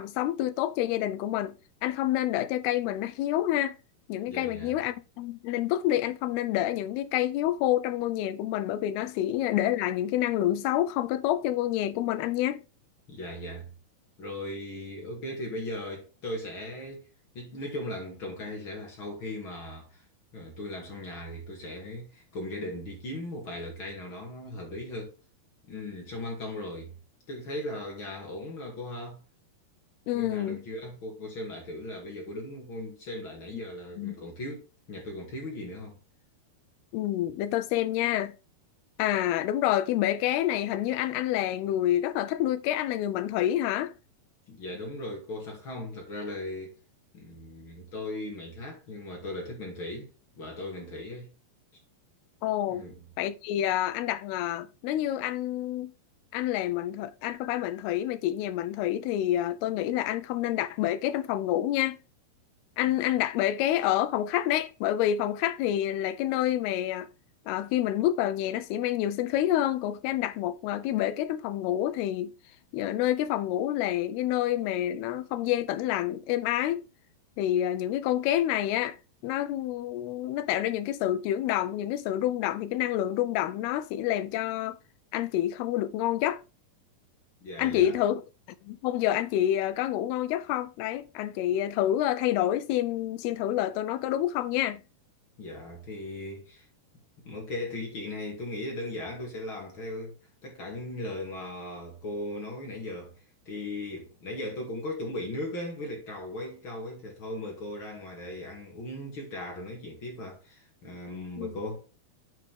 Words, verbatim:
sống tươi tốt cho gia đình của mình. Anh không nên để cho cây mình nó héo ha. Những cái cây mà héo anh, anh nên vứt đi, anh không nên để những cái cây héo khô trong ngôi nhà của mình, bởi vì nó sẽ để lại những cái năng lượng xấu không có tốt cho ngôi nhà của mình anh nhé. Dạ dạ. Rồi ok thì bây giờ tôi sẽ nói chung là trồng cây sẽ là sau khi mà ờ, tôi làm xong nhà thì tôi sẽ cùng gia đình đi kiếm một vài loại cây nào đó nó hợp lý hơn. Ừ, xong ban công rồi. Tôi thấy là nhà ổn rồi cô ha. Nhà được Ừ. chưa? Cô cô xem lại thử là bây giờ cô đứng cô xem lại nãy giờ là mình còn thiếu nhà tôi còn thiếu cái gì nữa không? Ừ, để tôi xem nha. À đúng rồi, cái bể cá này hình như anh anh là người rất là thích nuôi cá, anh là người mệnh thủy hả? Dạ đúng rồi cô thật không? Thật ra là ừm, tôi mệnh khác nhưng mà tôi là thích mệnh thủy và tôi mệnh thủy ấy. Ồ, Ừ. vậy thì à, anh đặt à, nếu như anh anh là mệnh thủy, anh không phải mệnh thủy mà chị nhà mệnh thủy thì à, tôi nghĩ là anh không nên đặt bể cá trong phòng ngủ nha. Anh anh đặt bể ké ở phòng khách đấy, bởi vì phòng khách thì là cái nơi mà à, khi mình bước vào nhà nó sẽ mang nhiều sinh khí hơn, còn khi anh đặt một à, cái bể ké trong phòng ngủ thì à, nơi cái phòng ngủ là cái nơi mà nó không gian tĩnh lặng êm ái, thì à, những cái con két này á nó nó tạo ra những cái sự chuyển động, những cái sự rung động, thì cái năng lượng rung động nó sẽ làm cho anh chị không có được ngon giấc. Dạ Anh chị dạ. thử hôm giờ anh chị ờ, có ngủ ngon giấc không? Đấy, anh chị ờ, thử ờ, thay đổi xem xem thử lời tôi nói có đúng không nha. Dạ thì ok thì chuyện này tôi nghĩ là đơn giản tôi sẽ làm theo tất cả những lời mà cô nói nãy giờ. Thì nãy giờ tôi cũng có chuẩn bị nước ấy với lại trầu ấy câu ấy thì thôi mời cô ra ngoài đây ăn uống chiếc trà rồi nói chuyện tiếp à. À, mời cô.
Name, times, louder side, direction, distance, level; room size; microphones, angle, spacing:
voice 1, 0.0-1.5 1.8-3.8 4.1-12.6 30.1-30.6 34.0-34.2 36.9-38.3 39.0-43.9 52.4-52.8 53.2-55.9 56.3-62.0 62.8-67.1 67.5-72.3 72.7-76.8 77.4-79.0 79.2-84.8 85.1-86.4 87.6-88.2 88.6-94.8 111.4-111.5, left 12 dB, 80° left, 2.5 m, -28 dB
voice 2, 4.3-4.7 13.1-13.7 14.2-17.1 17.3-20.0 20.3-25.1 25.7-26.9 27.3-29.2 30.1-36.0 44.5-46.7 47.1-50.1 50.4-51.3 52.7-53.0 87.4-88.0 95.4-96.7 97.2-103.1 103.5-111.9, left 1 dB, 35° left, 2.4 m, -38 dB
9.7 x 5.0 x 3.6 m
omnidirectional pair, 4.8 m